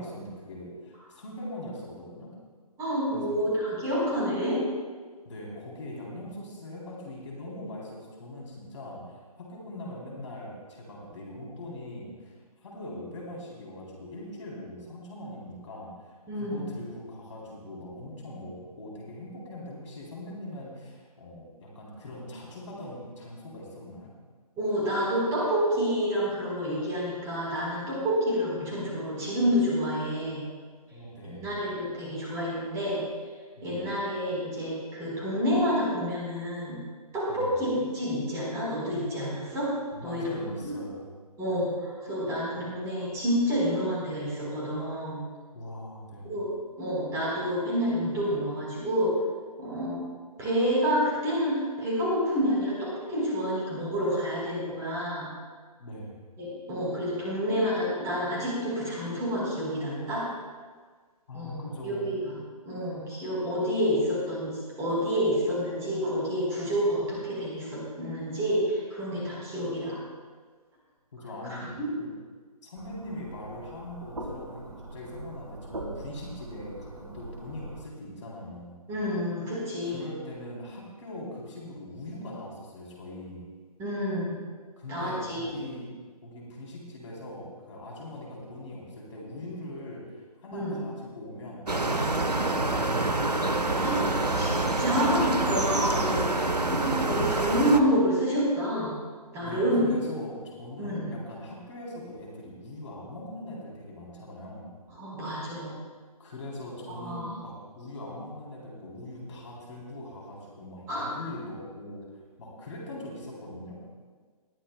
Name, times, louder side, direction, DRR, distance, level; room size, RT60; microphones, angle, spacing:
voice 1, 0.0-2.3 3.1-3.3 5.3-12.3 12.6-24.1 30.9-31.5 33.6-33.8 37.3-37.5 39.9-41.0 45.5-46.4 55.8-56.1 61.3-62.2 71.1-71.7 72.0-72.1 72.6-78.8 79.8-83.5 84.8-85.8 86.2-90.0 90.4-93.4 95.8-96.0 99.4-104.7 106.2-112.1 112.4-113.8, left 1 dB, 50° left, -3 dB, 3.6 m, -41 dB
voice 2, 2.8-4.6 16.3-16.6 24.6-30.4 31.2-33.0 33.6-36.8 37.1-39.7 40.0-40.3 41.4-45.2 46.3-46.5 46.8-49.1 49.6-50.0 50.4-55.3 56.4-60.2 61.3-62.3 62.6-64.5 64.8-70.0 71.5-71.9 78.9-80.0 83.8-84.4 84.9-85.6 90.5-90.8 93.8-94.1 94.4-96.2 96.7-98.9 99.3-99.8 100.8-101.1 104.9-105.7 107.0-107.3 110.9-111.1, equal, 15° right, -6 dB, 4.2 m, -28 dB
sound 1, 72.8-77.8, right 1 dB, 65° right, 1.9 m, -42 dB
sound 2, 91.7-97.8, right 2 dB, 85° right, 0.9 m, -26 dB
20.0 x 12.5 x 2.3 m, 1.5 s
figure-of-eight pair, 135°, 20 cm